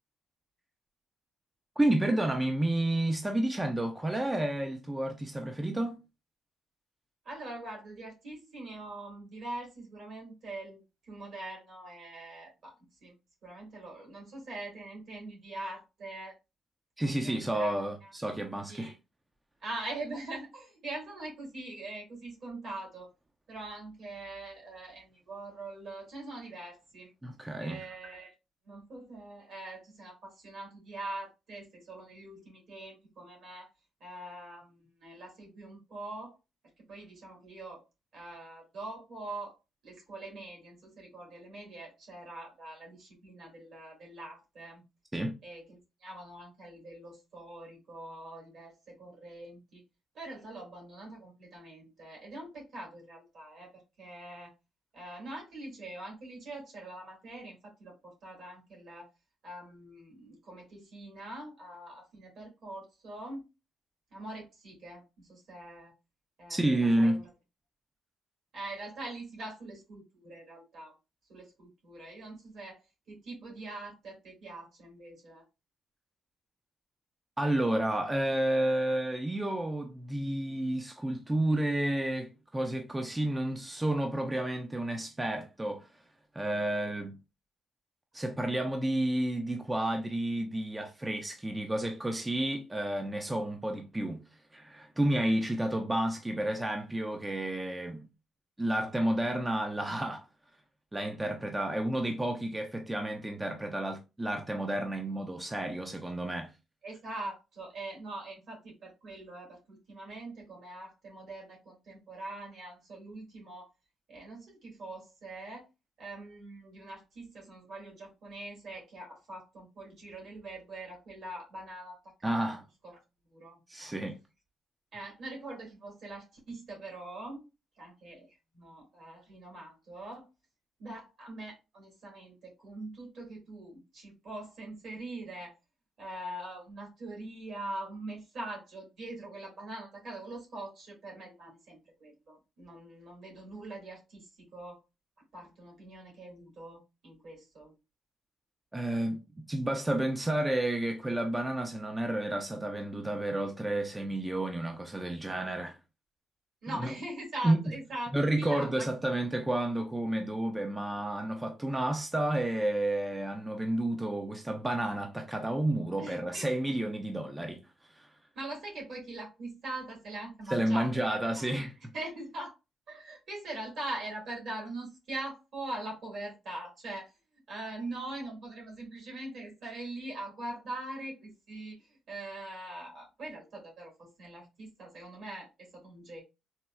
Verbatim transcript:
Quindi perdonami, mi stavi dicendo qual è il tuo artista preferito? Allora, guardo, di artisti ne ho diversi, sicuramente il più moderno è Banksy, sicuramente lo, non so se te ne intendi di arte Sì, sì, sì, so, contemporanea. so chi è Sì. Bansky. Ah, eh, beh, in realtà non è così, eh, così scontato, però anche eh, Andy Warhol, ce ne sono diversi. Ok. Eh, non so se eh, tu sei un appassionato di arte, sei solo negli ultimi tempi come me, ehm, la segui un po', perché poi diciamo che io eh, dopo le scuole medie, non so se ricordi, alle medie c'era la, la disciplina del- dell'arte Sì. eh, che insegnavano anche a livello storico diverse correnti. Poi in realtà l'ho abbandonata completamente ed è un peccato in realtà, eh, perché eh, no, anche il liceo, anche il liceo c'era la materia, infatti l'ho portata anche il, ehm, come tesina a, a fine percorso, Amore e Psiche, non so se, eh, se la sai Sì, come... Eh, in realtà lì si va sulle sculture, in realtà, sulle sculture. Io non so se che tipo di arte a te piace invece. allora, eh, io di sculture, cose così, non sono propriamente un esperto. Eh, Se parliamo di, di quadri, di affreschi, di cose così, eh, ne so un po' di più. Tu mi hai citato Bansky, per esempio, che l'arte moderna la, la interpreta, è uno dei pochi che effettivamente interpreta la- l'arte moderna in modo serio, secondo me. Esatto, e no, e infatti per quello, eh, perché ultimamente come arte moderna e contemporanea, non so, l'ultimo, eh, non so chi fosse, ehm, di un artista, se non sbaglio, giapponese, che ha fatto un po' il giro del web, era quella banana attaccata su Ah, uno scorcio duro. sì. Eh, non ricordo chi fosse l'artista però, che è anche no, eh, rinomato. Beh, a me onestamente, con tutto che tu ci possa inserire eh, una teoria, un messaggio dietro quella banana attaccata con lo scotch, per me rimane sempre quello. Non, non vedo nulla di artistico, a parte un'opinione che hai avuto in questo. Eh, ti basta pensare che quella banana, se non erro, era stata venduta per oltre sei milioni, una cosa del genere. No, Non, esatto, non esatto, sì, la, ricordo la esattamente quando, come, dove, ma hanno fatto un'asta e hanno venduto questa banana attaccata a un muro per sei milioni di dollari. Ma lo sai che poi chi l'ha acquistata se l'è anche Se l'è mangiata in mangiata, sì. realtà? Esatto. Questo in realtà era per dare uno schiaffo alla povertà, cioè eh, noi non potremo semplicemente stare lì a guardare questi... eh, poi in realtà davvero fosse nell'artista, secondo me è stato un geco.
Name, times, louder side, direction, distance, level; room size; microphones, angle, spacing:
voice 1, 1.8-6.0 17.0-18.9 27.2-27.8 45.1-45.4 66.5-67.2 77.4-85.9 86.3-87.2 88.1-94.2 94.5-98.0 98.6-100.2 100.9-106.5 122.2-122.6 123.7-124.2 148.7-155.8 156.7-156.9 157.4-157.6 158.1-167.6 168.0-168.1 170.5-171.7, right 1 dB, 15° right, 0.4 m, -31 dB
voice 2, 7.3-12.8 13.0-13.1 13.4-16.3 17.0-18.1 18.7-18.9 19.6-23.1 23.5-27.1 27.6-28.3 28.7-33.7 34.0-36.3 36.8-37.8 38.1-39.6 39.8-44.8 45.4-49.8 50.1-53.7 54.0-54.5 54.9-59.1 59.4-63.5 64.1-65.9 66.4-67.3 68.5-71.0 71.3-72.8 73.1-75.4 106.8-113.7 114.1-115.7 116.0-122.3 122.8-123.0 123.3-123.6 124.9-127.4 127.8-128.3 128.5-130.3 130.8-135.5 136.0-144.8 145.3-147.7 156.6-158.9 166.0-166.5 168.4-171.5 171.9-172.5 172.9-177.1 177.5-186.2, right 2 dB, 65° right, 1.8 m, -43 dB
4.1 x 2.0 x 2.2 m
cardioid pair, 90°, 0 cm